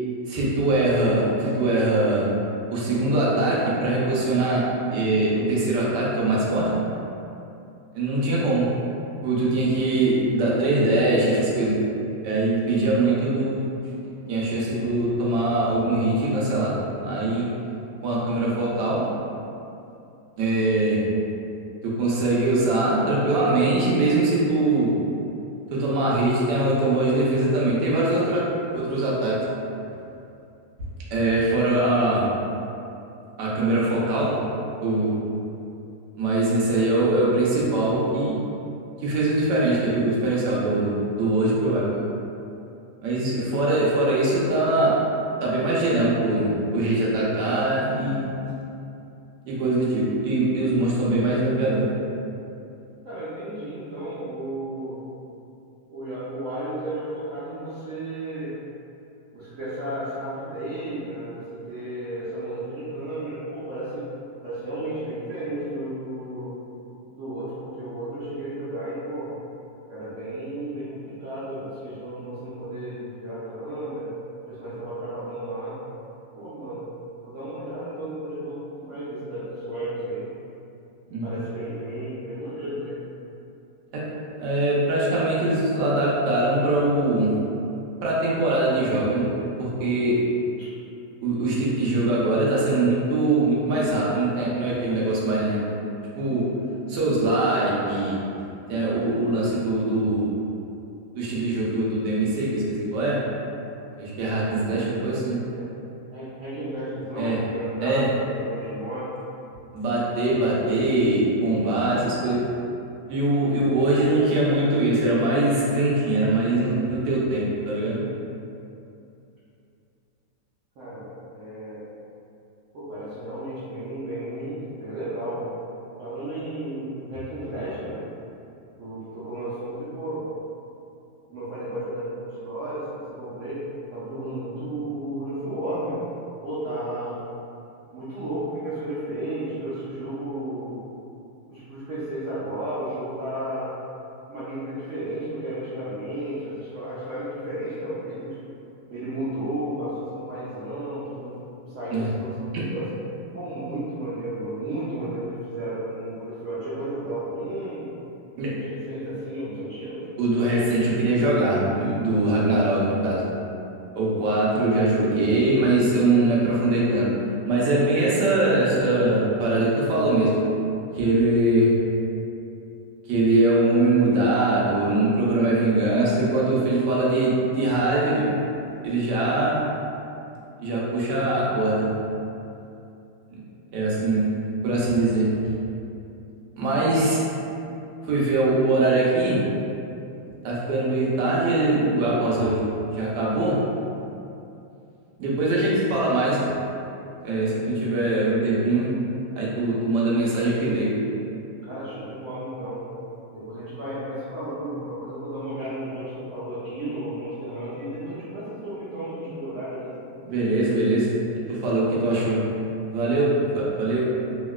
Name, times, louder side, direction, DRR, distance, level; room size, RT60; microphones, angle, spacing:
voice 1, 0.2-2.4 2.7-6.8 7.9-8.7 9.2-11.9 12.2-13.7 14.3-17.5 18.0-19.2 20.4-21.1 21.8-25.0 25.7-29.5 31.1-32.4 33.4-34.5 34.8-35.2 36.2-38.5 39.0-42.0 43.0-45.1 45.4-48.3 49.4-51.9 81.1-81.3 83.9-84.1 84.4-87.4 88.0-89.3 89.6-90.3 91.2-95.7 96.2-96.5 96.9-98.2 98.7-100.3 101.1-103.3 104.0-105.4 107.2-107.4 107.8-108.1 109.7-112.5 113.1-118.0 151.9-152.1 158.4-158.6 160.2-163.3 163.9-167.1 167.5-170.4 170.9-171.8 173.1-178.3 178.8-179.7 180.6-181.9 183.3-183.4 183.7-184.3 184.6-185.3 186.6-187.3 188.0-189.5 190.4-193.7 195.2-196.6 197.2-199.0 199.3-201.1 210.2-212.4 212.9-214.0, right 2 dB, 80° right, -5 dB, 1.3 m, -22 dB
voice 2, 53.0-55.0 55.9-58.5 59.3-64.1 64.4-66.6 67.1-69.3 69.9-74.1 74.5-75.7 76.3-76.9 77.2-80.3 81.2-83.0 90.6-90.7 105.5-109.1 120.8-121.0 121.3-121.9 122.7-125.5 126.0-128.0 128.8-130.2 131.3-133.6 133.9-136.0 136.4-137.2 137.9-140.8 141.5-143.7 144.3-148.4 148.9-151.4 151.7-152.9 153.3-157.9 158.3-160.1 201.7-202.8 203.3-209.9, right 1 dB, 60° right, -12 dB, 0.9 m, -33 dB
3.0 x 2.7 x 2.2 m, 2.7 s
omnidirectional pair, 1.8 m